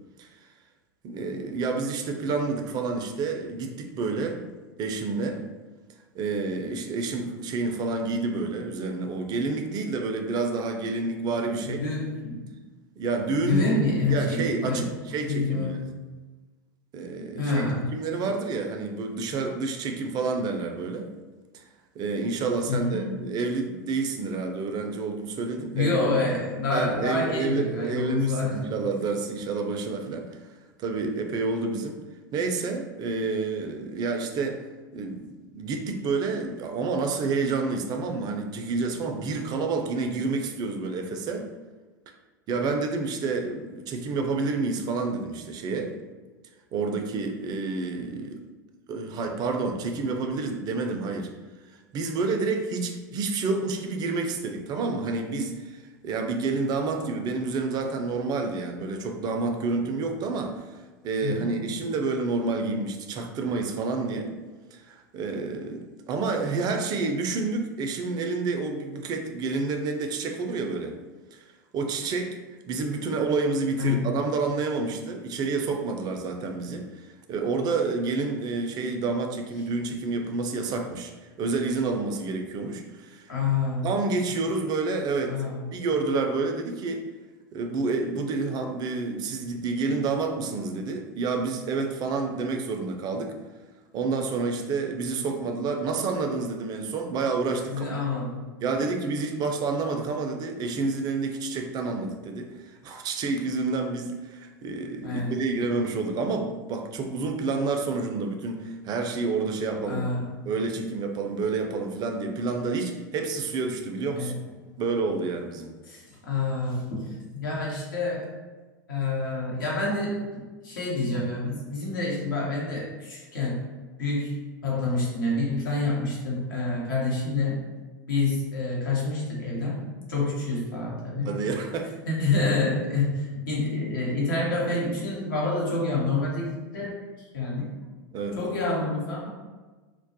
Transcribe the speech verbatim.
E, ya biz işte planladık falan işte. Gittik böyle eşimle. E, işte eşim şeyini falan giydi böyle üzerine. O gelinlik değil de böyle biraz daha gelinlikvari bir şey. Düğün, Ya düğün düğün mi? ya şey Şey, açık şey çekimi. E, şey ha, çekimleri vardır ya hani böyle dışarı dış çekim falan derler böyle. E, inşallah sen de evli değilsindir herhalde öğrenci olduğunu söyledin. Evli. yok, evet, Ha, daha, ev, daha evli, yeni hayırlısı var. evlenirsin inşallah dersin inşallah başına falan. Tabii epey oldu bizim. Neyse e, ya işte e, gittik böyle ama nasıl heyecanlıyız tamam mı? Hani çekileceğiz falan bir kalabalık yine girmek istiyoruz böyle Efes'e. Ya ben dedim işte çekim yapabilir miyiz falan dedim işte şeye. Oradaki e, hay pardon çekim yapabiliriz demedim hayır. Biz böyle direkt hiç hiçbir şey yokmuş gibi girmek istedik tamam mı? Hani biz ya bir gelin damat gibi benim üzerim zaten normaldi yani böyle çok damat görüntüm yoktu ama e, hani eşim de böyle normal giyinmişti çaktırmayız falan diye. E, ama her şeyi düşündük eşimin elinde o buket gelinlerin elinde çiçek olur ya böyle. O çiçek bizim bütün olayımızı bitirdi. Adamlar anlayamamıştı. İçeriye sokmadılar zaten bizi. E, orada gelin e, şey damat çekimi, düğün çekimi yapılması yasakmış. Özel izin alınması gerekiyormuş. Aa, Tam geçiyoruz böyle evet. aa. Bir gördüler böyle dedi ki e, bu e, bu dedi ha, e, siz de- gelin damat mısınız dedi. Ya biz evet falan demek zorunda kaldık. Ondan sonra işte bizi sokmadılar. Nasıl anladınız dedim en son. Bayağı uğraştık. Siz ama Ya dedik ki biz ilk başta anlamadık ama dedi eşinizin elindeki çiçekten anladık dedi. O çiçek yüzünden biz e, evet. içeriye girememiş olduk. Ama bak çok uzun planlar sonucunda bütün her şeyi orada şey yapalım. Aa, Öyle çekim yapalım, böyle yapalım falan diye planlar hiç hepsi suya düştü biliyor musun? evet. Böyle oldu yani bizim. Aa, ya işte eee, ya ben de şey diyeceğim ya biz- bizim de işte ben ben de küçükken büyük patlamıştım ya bir plan yapmıştım eee, kardeşimle biz eee, kaçmıştık evden çok küçüğüz daha tabii. Hadi ya. İ- e, İtalyan kafeye gitmişiz hava da çok yağmurlu normalde gittik yani Evet. çok yağmurlu falan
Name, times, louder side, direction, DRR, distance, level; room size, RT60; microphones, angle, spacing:
voice 1, 1.0-4.4 4.8-5.4 6.1-11.8 13.0-13.6 14.1-15.9 16.9-17.6 17.9-21.1 21.5-21.6 22.0-26.1 26.7-30.4 30.8-32.0 32.3-34.7 34.9-41.5 42.5-46.0 46.7-48.4 48.9-51.3 51.9-60.6 61.0-64.3 64.7-70.9 71.3-71.4 71.7-72.4 72.7-81.1 81.4-83.3 83.8-85.4 85.7-87.1 87.5-93.3 93.9-97.9 98.6-110.1 110.5-114.3 114.8-115.7 131.2-132.0 138.1-138.4, right 3 dB, 35° right, 5 dB, 0.3 m, -29 dB
voice 2, 11.6-12.5 13.4-14.9 15.3-15.8 17.4-18.0 22.7-23.2 25.7-28.6 61.2-61.7 73.8-74.1 83.3-83.9 85.3-85.7 97.7-98.5 105.0-105.4 109.9-110.3 114.2-114.4 115.8-118.3 118.9-120.3 120.6-123.6 124.0-127.6 128.1-131.4 132.1-137.0 137.3-137.7 138.4-139.3, left 3 dB, 75° left, -3 dB, 0.8 m, -27 dB
2.2 x 2.0 x 2.7 m, 1.3 s
hypercardioid pair, 90°, 11 cm